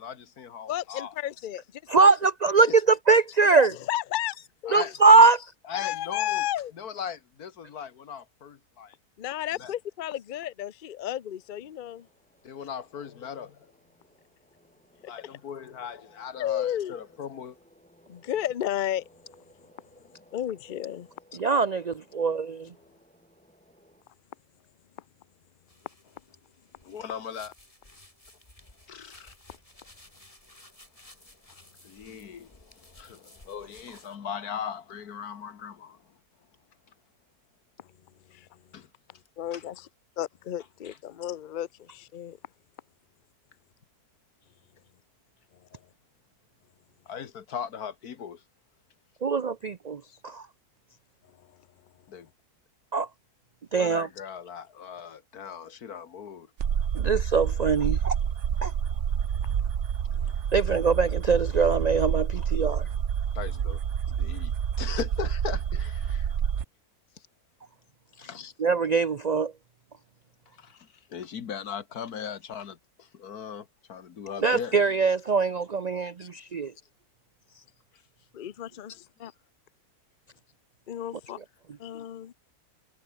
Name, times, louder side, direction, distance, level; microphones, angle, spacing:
voice 1, 0.0-1.2 2.7-2.8 4.7-5.0 5.7-6.5 6.7-9.0 9.5-9.7 12.4-13.7 15.1-17.6 20.0-20.2 26.8-27.5 28.9-29.3 31.8-36.0 38.7-38.9 39.5-39.6 40.9-41.0 47.1-48.4 52.1-52.3 53.7-56.5 63.4-63.8 64.1-66.3 67.2-67.3 68.2-68.5 70.5-74.8 76.2-76.3 79.2-79.3, left 7 dB, 80° left, 1.9 m, -39 dB
voice 2, 0.7-1.6 1.9-2.1 3.5-4.4 4.6-4.9 5.7-6.7 9.2-12.1 15.0-15.1 16.4-16.9 18.1-19.0 20.3-21.1 38.3-38.5 39.4-39.9 40.2-42.4 60.2-60.3 78.3-79.3 80.9-81.4 81.8-82.3, left 12 dB, 50° left, 0.6 m, -32 dB
voice 3, 1.9-3.7 4.7-5.4 21.3-22.7 49.2-50.5 52.9-53.1 53.7-54.1 56.9-58.2 58.6-58.7 60.5-62.9 68.2-68.3 68.6-69.5 74.4-76.7, right 4 dB, 75° right, 0.3 m, -22 dB
sound 1, 10.5-24.0, equal, 5° left, 7.4 m, -61 dB
dry rub, 25.7-34.2, left 1 dB, 20° left, 4.0 m, -55 dB
sound 2, 56.6-66.6, right 8 dB, 55° right, 1.2 m, -28 dB
omnidirectional pair, 1.6 m